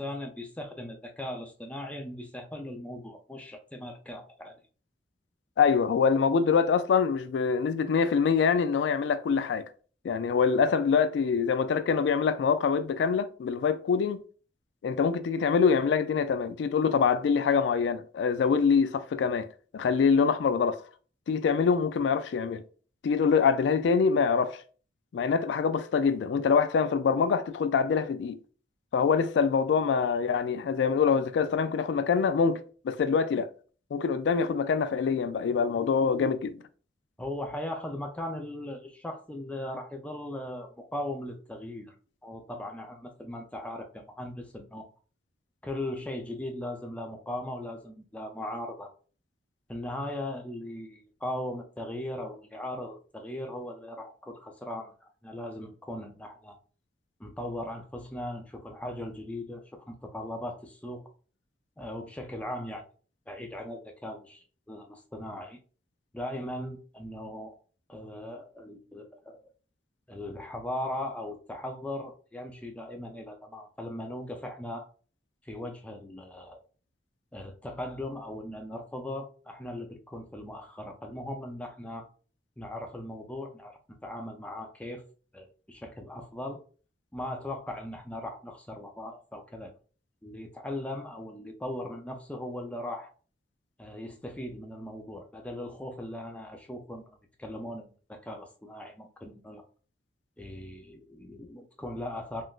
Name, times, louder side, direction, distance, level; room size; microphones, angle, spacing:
voice 1, 0.0-4.5 37.2-41.9 42.2-44.9 45.6-48.9 49.7-56.6 57.2-61.0 61.8-62.8 63.3-65.6 66.1-67.6 67.9-69.4 70.1-74.9 75.5-76.6 77.3-82.1 82.6-85.0 85.3-86.6 87.1-89.7 90.2-93.1 93.8-99.6 100.4-102.4, left 1 dB, 10° left, 0.4 m, -38 dB
voice 2, 5.6-9.7 10.0-14.2 14.8-19.5 19.7-20.8 21.3-22.6 23.0-24.6 25.1-28.4 28.9-33.5 33.9-36.6, left 6 dB, 80° left, 0.3 m, -25 dB
3.6 x 2.4 x 2.4 m
head